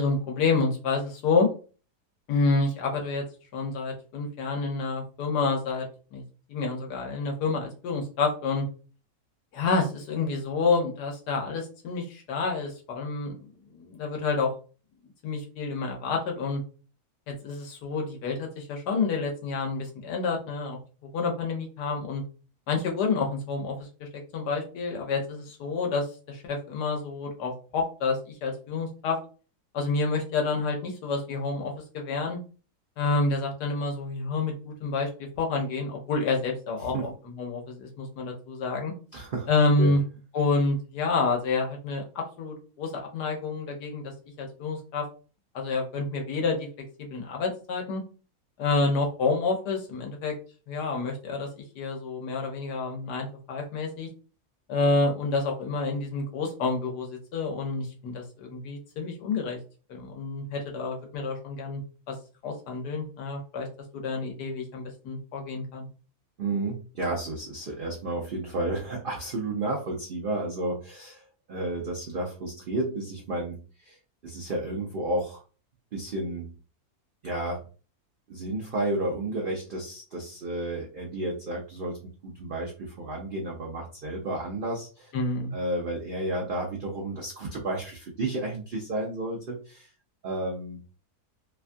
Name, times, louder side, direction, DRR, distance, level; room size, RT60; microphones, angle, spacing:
voice 1, 0.0-1.5 2.3-3.2 3.5-5.9 6.1-6.2 6.5-8.7 9.5-14.5 15.2-16.6 17.3-20.8 21.0-22.2 22.7-29.2 29.7-32.4 33.0-38.9 39.5-40.0 40.3-44.1 44.4-45.1 45.5-46.7 47.0-48.0 48.6-50.3 50.7-54.1 54.7-59.6 59.9-61.8 62.1-62.2 62.4-63.7 63.9-65.9 85.1-85.5, left 3 dB, 85° left, 2 dB, 1.4 m, -28 dB
voice 2, 39.1-39.5 39.8-39.9 66.4-74.0 74.2-75.4 75.9-76.5 77.2-77.6 78.3-85.1 85.5-89.9 90.2-90.8, right 2 dB, 65° right, -1 dB, 0.5 m, -32 dB
3.2 x 2.3 x 2.5 m, 0.37 s
omnidirectional pair, 1.7 m